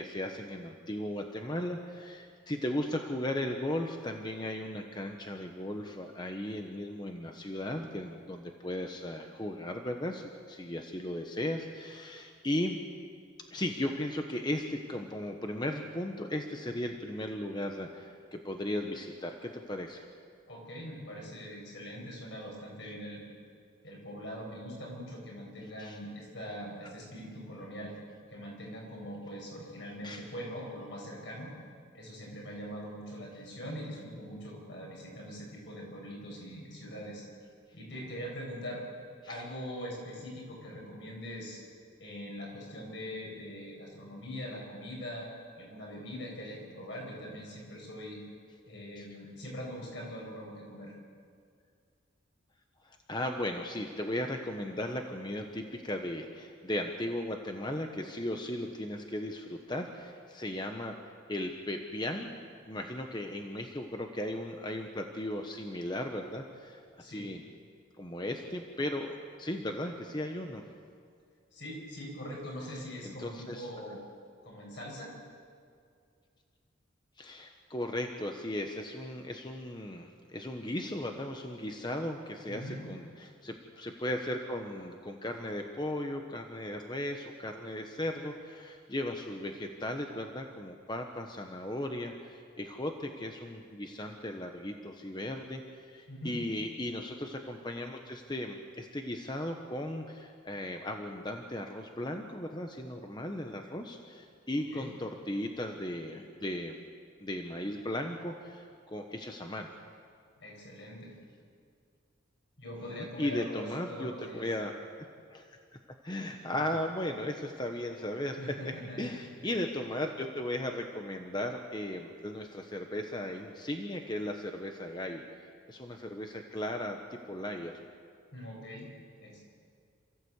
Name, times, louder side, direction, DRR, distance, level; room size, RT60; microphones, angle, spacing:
voice 1, 0.0-12.8 13.5-20.0 25.8-26.0 30.0-30.2 39.2-39.4 49.0-49.1 52.8-61.0 61.3-62.3 62.6-67.4 68.0-70.6 72.7-73.7 77.2-106.7 107.2-109.7 112.9-114.7 115.3-115.5 116.0-125.2 125.7-127.7, left 1 dB, 20° left, 4 dB, 1.0 m, -36 dB
voice 2, 20.5-23.2 23.8-27.9 28.3-31.5 31.9-37.2 37.7-38.8 39.3-41.6 42.0-45.3 45.6-48.2 48.7-51.0 67.0-67.3 71.5-74.0 74.4-75.1 82.5-82.8 96.1-96.4 104.5-105.0 110.4-111.1 112.6-114.4 118.4-119.2 128.3-128.9 129.2-129.4, equal, 60° left, -2 dB, 7.4 m, -42 dB
28.0 x 15.0 x 8.2 m, 2.2 s
head